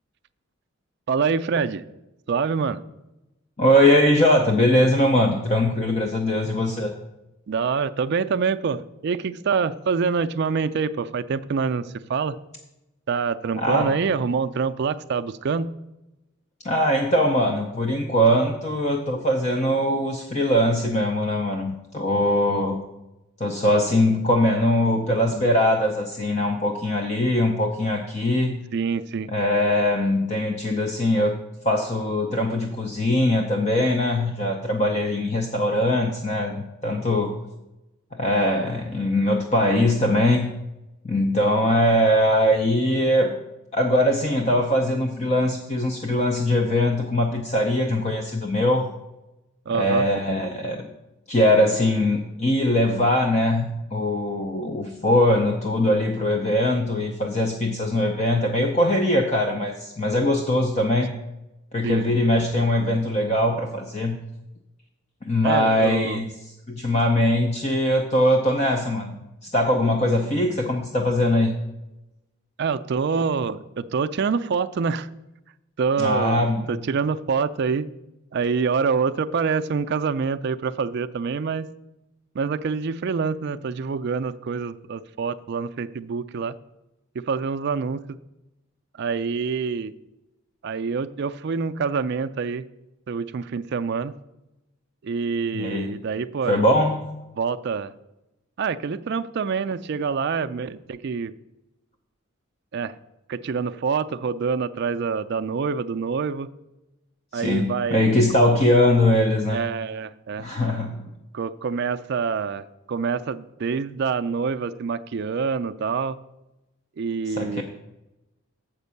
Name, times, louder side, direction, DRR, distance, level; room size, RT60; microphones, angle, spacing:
voice 1, 1.1-1.9 2.3-2.8 7.5-12.4 13.1-15.7 28.7-29.3 41.6-41.8 49.7-50.0 61.8-62.0 65.4-66.2 72.6-75.1 75.8-77.9 78.3-81.7 82.3-86.5 87.3-88.0 89.0-89.9 90.6-92.6 93.1-94.1 95.0-96.6 97.4-97.9 98.6-101.3 102.7-102.9 103.3-106.5 107.3-108.2 109.5-110.5 111.3-116.2 117.0-117.6, right 5 dB, 50° right, 11 dB, 0.3 m, -26 dB
voice 2, 3.6-6.9 13.6-14.0 16.6-22.8 23.4-28.6 29.3-31.4 31.6-37.3 38.1-40.5 41.0-43.4 43.7-48.9 49.7-50.9 51.3-61.1 61.7-64.2 65.2-66.3 66.7-69.1 69.4-71.5 76.0-76.7 95.5-96.0 96.5-97.1 107.3-109.6 110.4-111.0 117.3-117.6, left 1 dB, 30° left, 3 dB, 0.5 m, -21 dB
7.3 x 5.2 x 6.8 m, 0.95 s
head